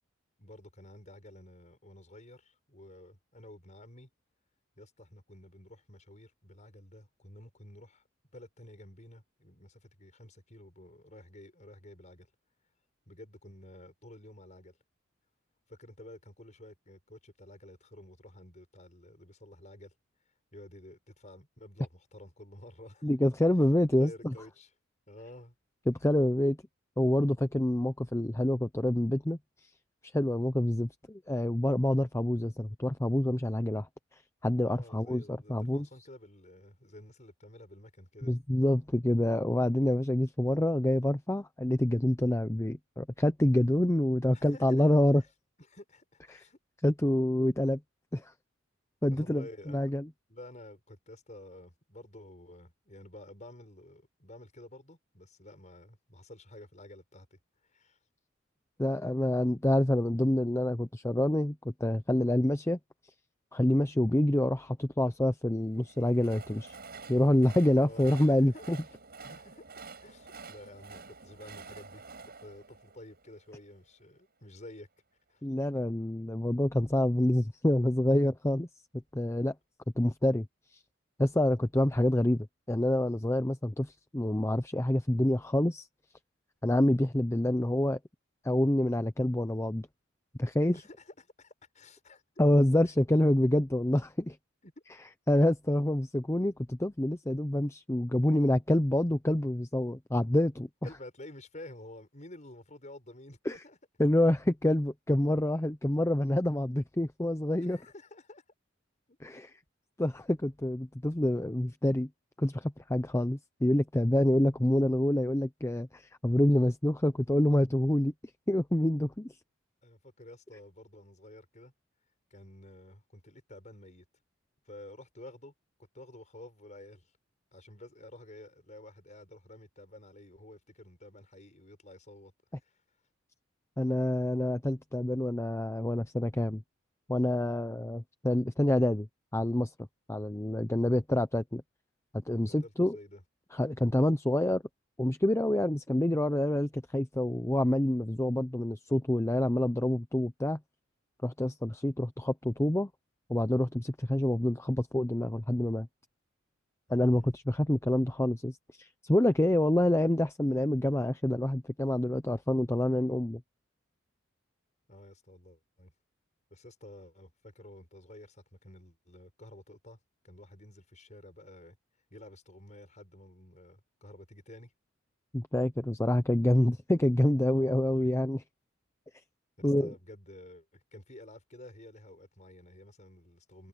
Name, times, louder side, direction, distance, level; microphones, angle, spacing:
voice 1, 0.4-4.1 4.8-8.0 8.3-12.3 13.1-14.8 15.7-19.9 20.5-23.1 23.9-24.7 25.1-25.6 34.6-38.3 44.3-44.9 45.7-46.6 49.1-49.8 50.3-58.0 67.8-68.8 69.2-69.6 70.0-74.9 75.3-75.4 90.7-92.2 94.6-94.7 100.8-103.8 107.6-108.5 109.1-109.4 119.8-121.7 122.3-124.1 124.7-125.5 125.9-127.1 127.5-132.3 132.6-132.8 142.3-143.2 156.9-157.3 164.9-165.9 166.5-170.0 170.2-171.8 172.1-174.7 177.5-178.1 179.6-183.7, left 1 dB, 35° left, 6.9 m, -51 dB
voice 2, 23.0-24.3 25.9-26.6 27.0-29.4 30.0-33.9 34.1-35.9 38.2-45.2 46.3-46.4 46.8-47.8 48.1-48.3 49.0-50.1 58.8-62.8 63.5-66.8 67.1-68.8 75.4-78.7 79.1-79.5 80.0-80.5 80.7-80.8 81.2-85.9 86.6-88.0 88.4-89.9 90.4-90.7 92.4-94.4 95.3-100.7 103.5-103.6 104.0-107.9 109.2-109.5 110.0-112.1 112.4-118.1 118.5-119.4 133.8-136.6 137.1-139.1 139.3-139.7 140.1-141.6 142.3-143.0 143.5-144.6 145.0-150.6 151.2-152.9 153.3-155.9 156.9-163.4 175.3-178.4 179.6-179.9, left 1 dB, 15° left, 0.7 m, -27 dB
Train, 65.7-73.8, right 4 dB, 50° right, 8.0 m, -49 dB
head